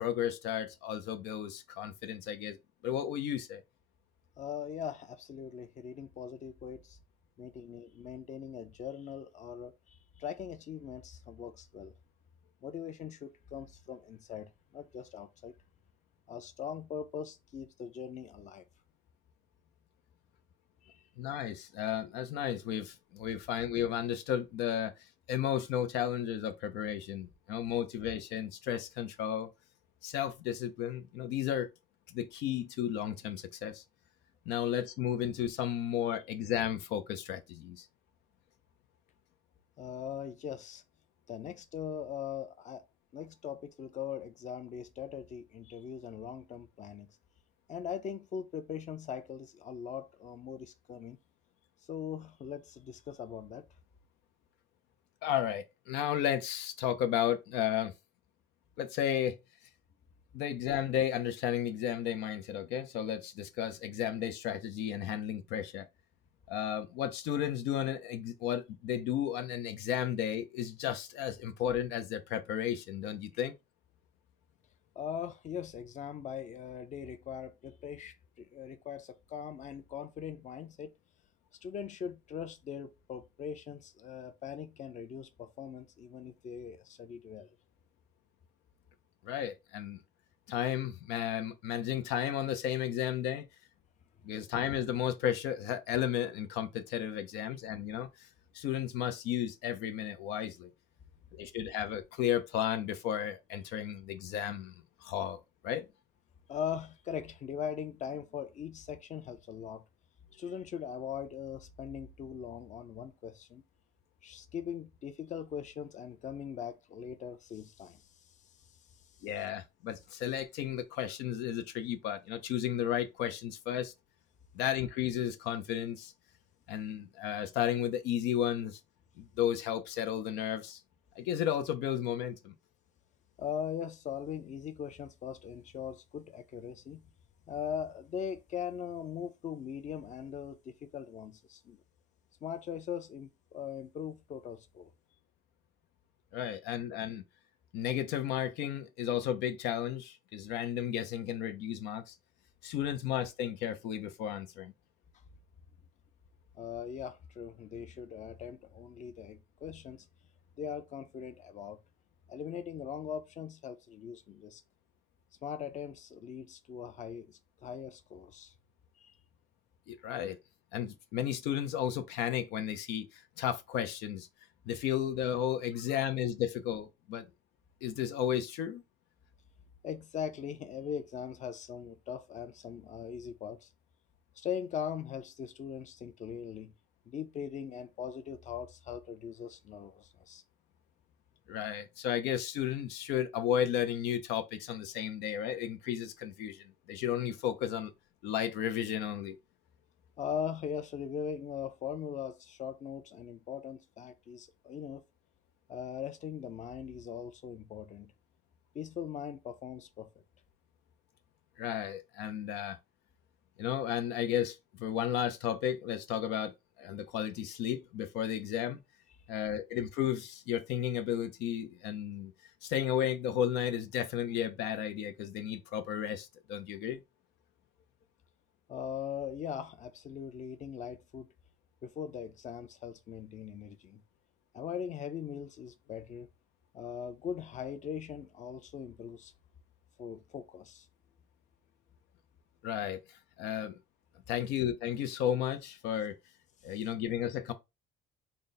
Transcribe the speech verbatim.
progress starts also builds confidence, I guess. But what would you say? Uh, yeah, absolutely. Reading positive quotes, maintaining, maintaining a journal, or tracking achievements works well. Motivation should comes from inside, not just outside. A strong purpose keeps the journey alive. Nice. Uh, that's nice. We've we find we have understood the emotional challenges of preparation. You know, motivation, stress control, self discipline. You know, these are the key to long term success. Now let's move into some more exam focused strategies. Uh, yes. The next uh, uh, I- next topics will cover exam day strategy, interviews, and long-term plannings. And I think full preparation cycle is a lot uh, more is coming. So let's discuss about that. All right. Now let's talk about uh, let's say the exam day, understanding the exam day mindset. Okay, so let's discuss exam day strategy and handling pressure. Uh, what students do on an ex- what they do on an exam day is just as important as their preparation, don't you think? Uh, yes, exam by uh, day require preparation requires a calm and confident mindset. Students should trust their preparations. Uh, panic can reduce performance even if they studied well. Right, and time man, managing time on the same exam day, because time is the most precious element in competitive exams, and you know students must use every minute wisely. They should have a clear plan before entering the exam hall, right? Uh, correct. Dividing time for each section helps a lot. Students should avoid uh, spending too long on one question. Skipping difficult questions and coming back later saves time. Yeah, but selecting the questions is a tricky part. You know, choosing the right questions first, that increases confidence, and uh, starting with the easy ones, those help settle the nerves. I guess it also builds momentum. Uh, yes, solving easy questions first ensures good accuracy. Uh, they can uh, move to medium and uh, difficult ones. Smart choices im- uh, improve total score. Right, and and negative marking is also a big challenge because random guessing can reduce marks. Students must think carefully before answering. Uh, yeah, true. They should attempt only the questions they are confident about. Eliminating wrong options helps reduce risk. Smart attempts leads to a high, higher scores. Yeah, right. And many students also panic when they see tough questions. They feel the whole exam is difficult, but is this always true? Exactly. Every exam has some tough and some uh, easy parts. Staying calm helps the students think clearly. Deep breathing and positive thoughts help reduces nervousness. Right. So I guess students should avoid learning new topics on the same day, right? It increases confusion. They should only focus on light revision only. Uh, yes, reviewing uh, formulas, short notes, and important fact is enough. Uh, resting the mind is also important. Peaceful mind performs perfect. Right. And uh, you know, and I guess for one last topic, let's talk about uh, the quality sleep before the exam. Uh, it improves your thinking ability, and staying awake the whole night is definitely a bad idea because they need proper rest. Don't you agree? Uh, yeah, absolutely. Eating light food before the exams helps maintain energy. Avoiding heavy meals is better. Uh, good hydration also improves for focus. Right. Um, thank you. Thank you so much for uh, you know giving us a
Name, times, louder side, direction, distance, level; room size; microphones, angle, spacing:
voice 1, 0.0-2.6 2.8-3.6 21.2-24.9 25.3-29.5 30.0-31.7 32.1-33.8 34.5-37.9 55.2-57.9 58.8-59.4 60.3-65.9 66.5-73.5 89.2-90.0 90.5-93.5 94.2-98.3 98.5-100.7 101.3-104.7 105.0-105.9 119.2-123.9 124.5-126.1 126.7-128.8 129.2-130.8 131.2-132.5 146.3-147.2 147.7-152.1 152.6-154.7 169.9-170.4 170.7-174.3 174.7-177.3 177.8-178.8 191.5-197.9 198.2-199.4 211.6-212.8 213.6-218.8 219.3-222.3 222.6-227.0 242.6-243.8 244.3-246.2 246.6-247.5, left 10 dB, 90° left, 0.6 m, -33 dB
voice 2, 4.4-7.0 7.4-11.9 12.6-15.5 16.3-18.6 20.8-21.0 34.5-34.7 36.1-36.2 39.8-40.8 41.3-42.8 43.1-47.1 47.7-51.2 51.9-53.7 75.0-80.9 81.6-87.5 106.5-109.8 110.3-113.6 114.2-118.0 133.4-137.0 137.5-141.8 142.4-144.9 156.6-160.1 160.6-161.8 162.3-164.6 165.4-168.5 169.0-169.1 175.9-176.0 179.8-183.7 184.4-186.7 187.1-190.4 200.2-205.0 205.7-208.1 208.7-210.1 228.7-231.3 231.8-234.0 234.5-236.3 236.7-239.3 240.0-240.9, left 8 dB, 45° left, 0.6 m, -41 dB
3.9 x 2.1 x 3.9 m
cardioid pair, 110°, 17 cm